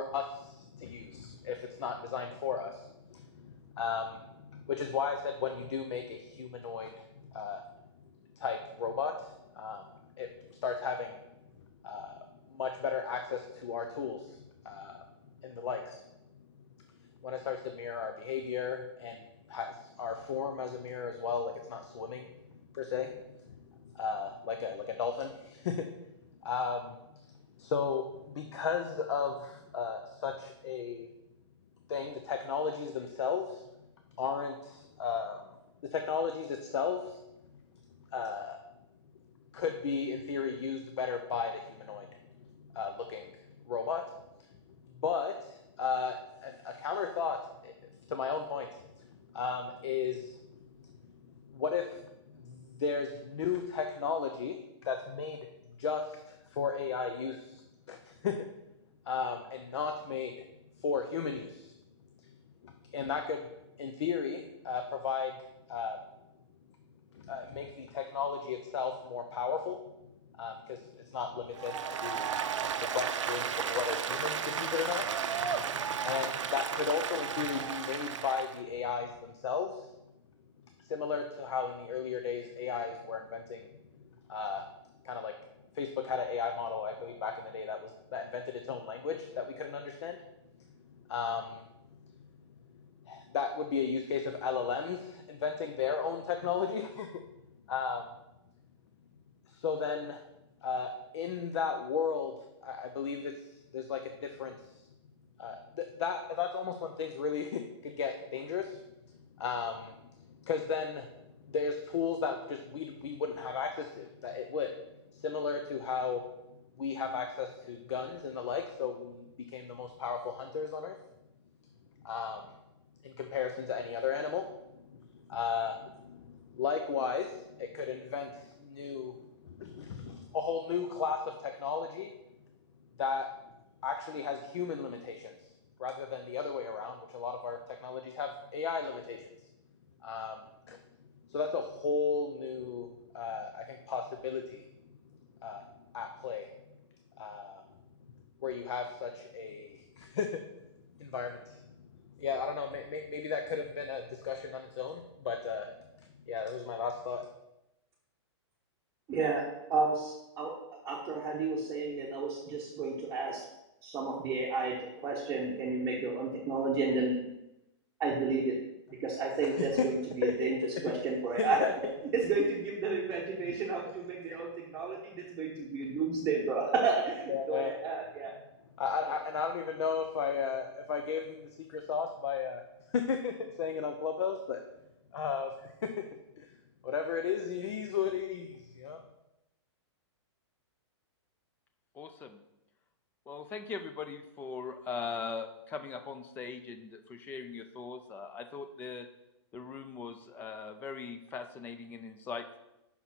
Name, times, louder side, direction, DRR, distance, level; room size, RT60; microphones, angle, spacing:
voice 1, 0.0-7.0 7.3-7.6 8.4-9.9 10.2-11.2 11.8-12.2 12.5-15.0 15.4-16.0 17.2-22.3 22.7-25.9 26.4-27.2 27.6-31.1 31.9-33.6 34.2-35.6 35.9-37.2 38.1-38.6 39.5-43.3 43.6-44.0 44.9-47.7 48.1-55.5 55.8-57.6 57.9-58.4 59.1-60.3 60.8-61.7 62.6-63.4 63.8-66.0 67.1-69.8 70.4-79.9 80.8-83.7 84.3-84.7 85.0-85.3 85.7-90.2 91.1-91.6 92.0-92.1 93.1-97.1 97.7-98.0 99.5-100.2 100.6-102.3 102.6-104.9 105.4-108.8 109.4-114.7 115.1-116.2 116.8-119.3 119.5-120.9 122.0-122.5 123.0-124.5 124.8-132.1 133.0-133.3 133.8-135.4 135.8-139.3 140.0-140.4 140.7-140.8 141.3-144.7 145.4-145.7 145.9-146.5 147.2-147.6 148.4-150.3 151.0-151.7 152.2-155.7 156.3-157.3 169.5-169.9 170.2-170.5 171.4-171.7 174.3-174.4 177.3-177.7 178.8-182.6 182.9-184.6 185.1-186.0 186.4-186.5 186.8-189.0, left 6 dB, 70° left, 6 dB, 0.7 m, -35 dB
Applause, 71.6-78.6, right 7 dB, 90° right, 0.5 m, -34 dB
voice 2, 159.1-160.5 160.8-163.4 163.8-167.2 168.0-168.6 169.0-170.6 170.8-171.7 172.1-178.4 179.0-179.2, right 3 dB, 20° right, -3 dB, 0.9 m, -32 dB
voice 3, 191.9-192.4 193.3-199.1 199.5-202.6, left 5 dB, 15° left, 9 dB, 0.4 m, -41 dB
5.7 x 4.1 x 5.8 m, 0.89 s
hypercardioid pair, 145°, 15 cm